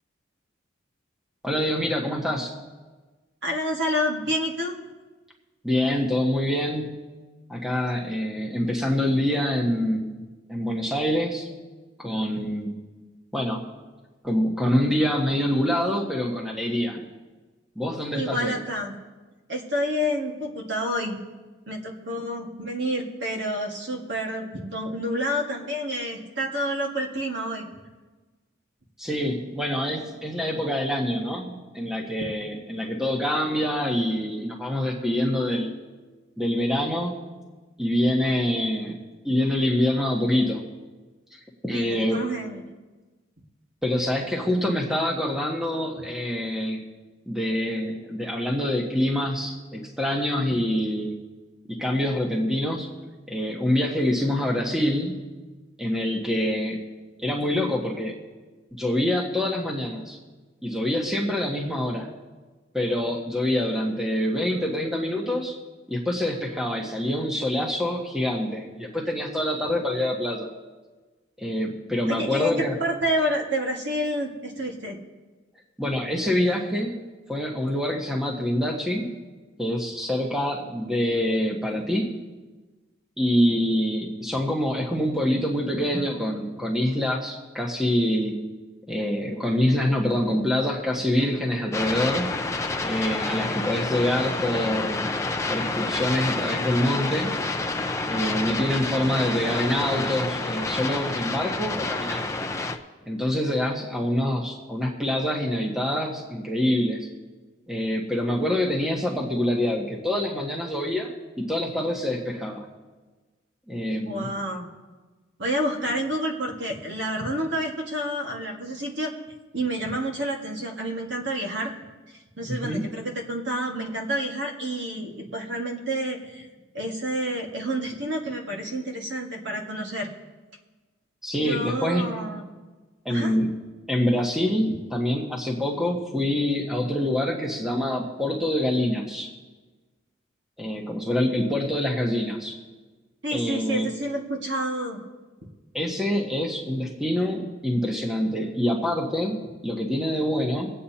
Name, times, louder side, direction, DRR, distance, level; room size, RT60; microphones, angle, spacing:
voice 1, 1.4-2.5 5.6-7.1 7.5-10.2 10.5-11.5 12.0-12.8 13.3-13.7 14.2-17.0 17.8-18.6 29.0-35.7 36.4-37.1 37.8-39.0 39.2-40.6 41.6-42.2 43.8-46.9 47.3-51.1 51.7-52.9 53.3-55.2 55.8-56.8 57.2-58.2 58.7-60.2 60.6-62.1 62.7-65.6 65.9-70.5 71.4-72.8 75.8-77.0 77.3-79.1 79.6-82.2 83.2-88.5 88.9-92.3 92.8-95.1 95.5-97.4 98.1-102.2 103.1-107.1 107.7-112.6 113.7-114.3 122.5-122.9 131.2-132.1 133.0-133.6 133.9-139.3 140.6-142.6 143.3-143.9 145.7-149.4 149.6-150.7, left 1 dB, ahead, -1 dB, 1.2 m, -26 dB
voice 2, 3.4-4.7 18.1-18.9 19.5-21.2 21.7-27.7 41.7-42.6 72.1-75.0 114.0-114.7 115.4-119.1 119.5-121.7 122.4-126.5 126.7-130.1 131.4-132.5 133.1-133.3 143.2-145.0, equal, 65° right, 1 dB, 1.7 m, -29 dB
sound 1, 91.7-102.8, left 3 dB, 15° left, 0.6 m, -29 dB
25.0 x 8.5 x 2.9 m, 1.3 s
head